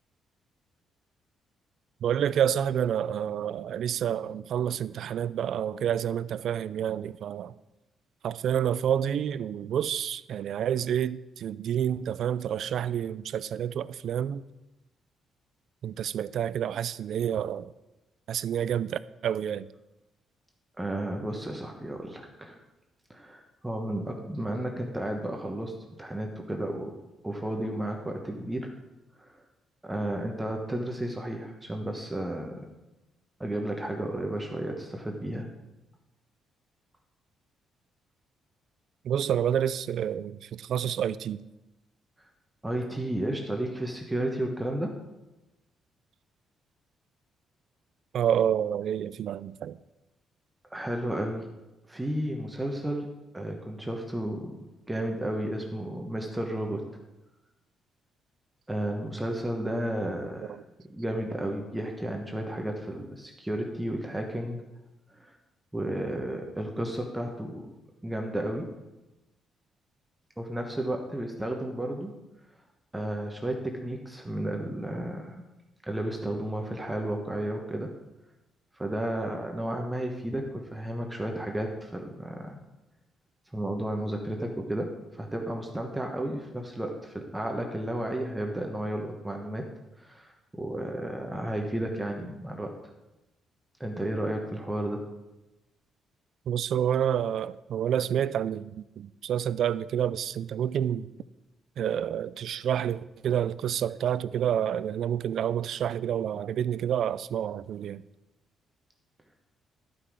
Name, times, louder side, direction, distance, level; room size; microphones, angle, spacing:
voice 1, 2.0-7.5 8.2-14.4 15.8-17.7 18.3-19.7 39.0-41.4 48.1-49.8 96.5-101.1 101.8-108.0, right 9 dB, 70° right, 0.3 m, -29 dB
voice 2, 20.8-22.6 23.1-26.9 27.2-28.7 29.2-29.4 29.8-32.7 33.4-35.5 42.6-44.9 50.7-51.5 51.9-53.1 53.3-54.5 54.9-56.8 58.7-60.6 60.9-64.6 65.1-65.3 65.7-67.7 68.0-68.7 70.4-72.1 72.9-75.4 75.8-77.9 78.8-82.6 83.5-89.6 90.0-92.7 93.8-95.0, right 1 dB, 10° right, 1.1 m, -32 dB
11.5 x 5.8 x 4.9 m
cardioid pair, 90°, 0 cm